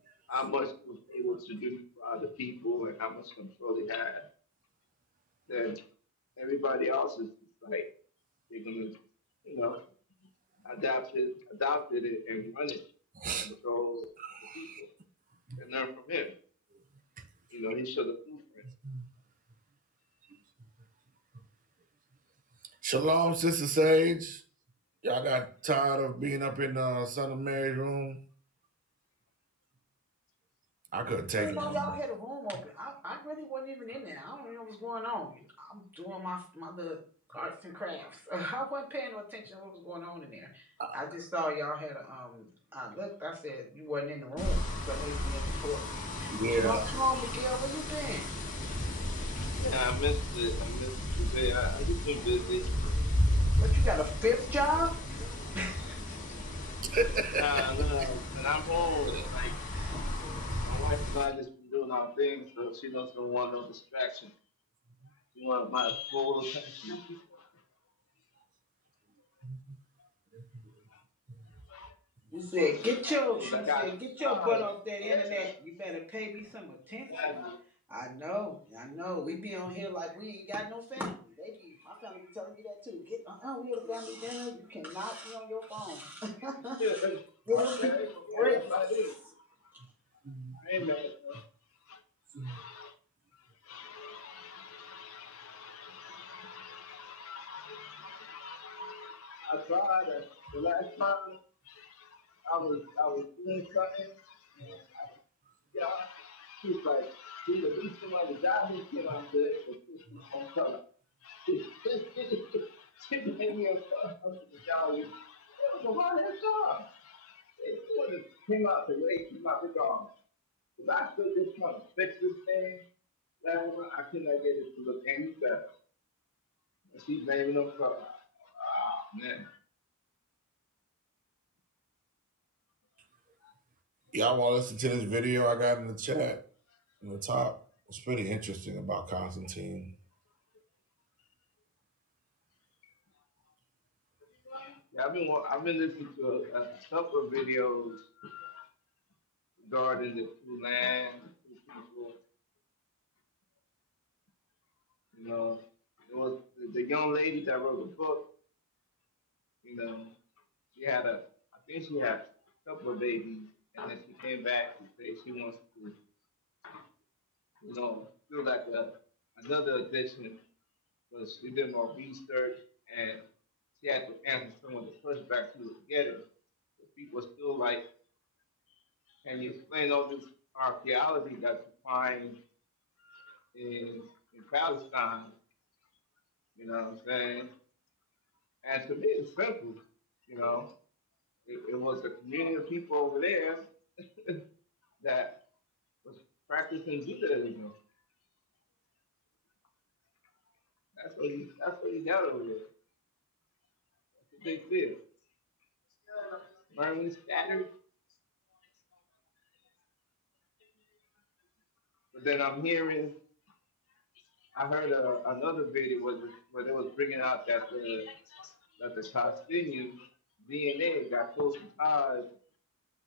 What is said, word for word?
how much it was able to do for other people and how much control they had, then everybody else is just like, they're gonna, you know, adapt it, adopted it and run it, and control the people, and learn from him. You know, he showed the blueprint. Shalom, Sister Sage. Y'all got tired of being up in the Son of Mary's room? I couldn't take it. Y'all had a room open. I, I really wasn't even in there. I don't even know what's going on. I'm doing my my little arts and crafts. I wasn't paying no attention to what was going on in there. I just saw y'all had a, um, I looked, I said, you wasn't in the room. But they was in before. Yeah. Come on, come on, Miguel, where you been? Yeah, I missed it. I missed it today. I, I just been busy. What, you got a fifth job? Nah, no, and I'm home. Like, my wife and I just been doing our things, so she doesn't want no distraction. She wants my full attention. You said, get your, you said, get your butt off that internet. You better pay me some attention. I know, I know. We be on here like we ain't got no family. They be, my family be telling me that too. Get, uh-uh, we have a family dinner. You cannot be on your phone. Great. Hey, man. I tried it. The last time I was I was doing something, and I, yeah, she was like, she was at least somebody got me, came out good, but she was on color. She made me a job. It was a hard job. It came out the way, came out the dog. If I stood just trying to fix this thing, that woman, I could not get it to look any better. And she's blaming no color. Ah, man. Y'all want to listen to this video I got in the chat in the top? It's pretty interesting about Constantine. Yeah, I've been I've been listening to a, a couple of videos regarding the two land, two people. You know, it was the, the young lady that wrote the book. You know, she had a, I think she had a couple of babies, and then she came back to say she wants to, you know, feel like a, another addiction, because she did more research, and she had to answer some of the pushback she was getting. But people still like, can you explain all this archaeology that you find in, in Palestine? You know what I'm saying? And to me, it's simple, you know. It, it was a community of people over there that was practicing Judaism. That's what you, that's what you got over there. That's a big deal. Learning scattered. But then I'm hearing, I heard a, another video where, where they was bringing out that the that the Palestinian D N A got close ties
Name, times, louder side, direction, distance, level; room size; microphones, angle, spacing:
voice 1, 0.3-4.3 5.5-5.8 6.4-7.3 7.6-7.8 8.5-8.9 9.4-9.8 10.6-12.8 13.4-14.1 14.5-14.9 15.6-16.3 17.5-18.4 49.5-52.7 57.3-59.5 60.7-64.3 65.4-67.4 71.7-71.9 73.4-73.9 74.2-74.6 75.0-75.5 77.1-77.6 86.8-87.2 87.5-89.1 90.5-91.4 91.9-92.0 92.4-92.9 93.7-101.4 101.7-102.1 102.4-104.1 104.6-105.1 105.7-110.8 111.2-120.1 120.8-122.8 123.4-125.7 126.9-129.6 133.4-133.5 144.5-148.7 149.6-152.1 155.1-155.6 156.1-158.2 159.6-160.1 160.8-161.2 161.7-162.2 162.7-163.5 163.7-165.9 166.6-166.9 167.6-168.9 169.4-170.4 171.1-172.6 172.9-173.2 173.8-176.2 177.0-177.8 179.2-180.2 180.5-181.6 181.8-182.4 183.0-184.1 184.3-185.3 186.6-187.5 188.6-189.7 190.3-190.7 191.5-193.7 194.2-194.4 195.0-195.3 196.0-196.2 196.5-197.7 201.0-202.6 204.4-204.9 206.1-206.5 206.7-207.7 212.1-213.1 214.5-218.5 218.8-220.1 220.4-222.3, left 3 dB, 65° left, 1.0 m, -33 dB
voice 2, 13.2-13.5 14.4-14.8 15.5-15.6 18.8-19.1 22.8-24.4 25.0-28.2 30.9-31.9 40.8-41.0 46.3-46.9 56.9-57.5 59.1-59.3 69.4-69.8 70.3-70.6 90.2-90.6 92.3-92.6 104.6-104.8 134.1-136.4 137.0-137.5 137.9-139.9, right 1 dB, 35° right, 0.8 m, -30 dB
voice 3, 31.4-37.0 37.3-40.7 40.9-42.5 42.7-45.8 46.1-48.4 53.6-56.2 58.0-58.1 59.7-60.4 72.3-77.3 77.9-87.0 87.5-87.9 88.3-88.6, left 2 dB, 10° right, 2.6 m, -36 dB
sound 1, 44.4-61.2, left 1 dB, 35° left, 1.9 m, -33 dB
7.9 x 5.9 x 2.9 m
head